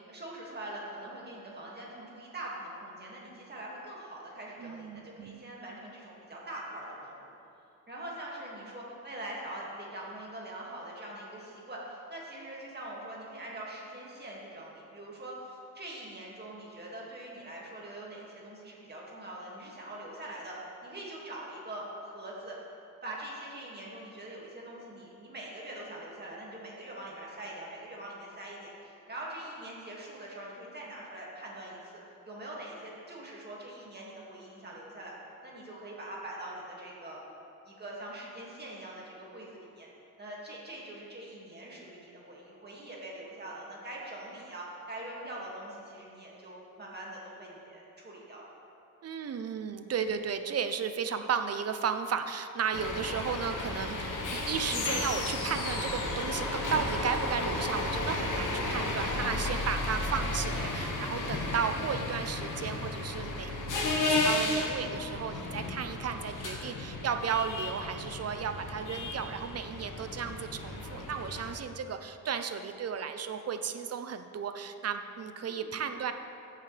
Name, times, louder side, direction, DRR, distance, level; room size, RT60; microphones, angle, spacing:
voice 1, 0.1-7.3 7.9-20.6 20.8-22.6 23.0-31.9 32.3-35.1 35.4-37.2 37.7-39.9 40.2-48.5 59.9-60.3 75.4-76.1, right 1 dB, 30° right, -4 dB, 2.0 m, -43 dB
voice 2, 4.6-5.5 49.0-76.1, right 7 dB, 50° right, 8 dB, 0.5 m, -34 dB
sound 1, 52.7-71.5, left 2 dB, 70° left, 1.3 m, -33 dB
15.0 x 6.7 x 3.3 m, 2.6 s
wide cardioid pair, 135°, 32 cm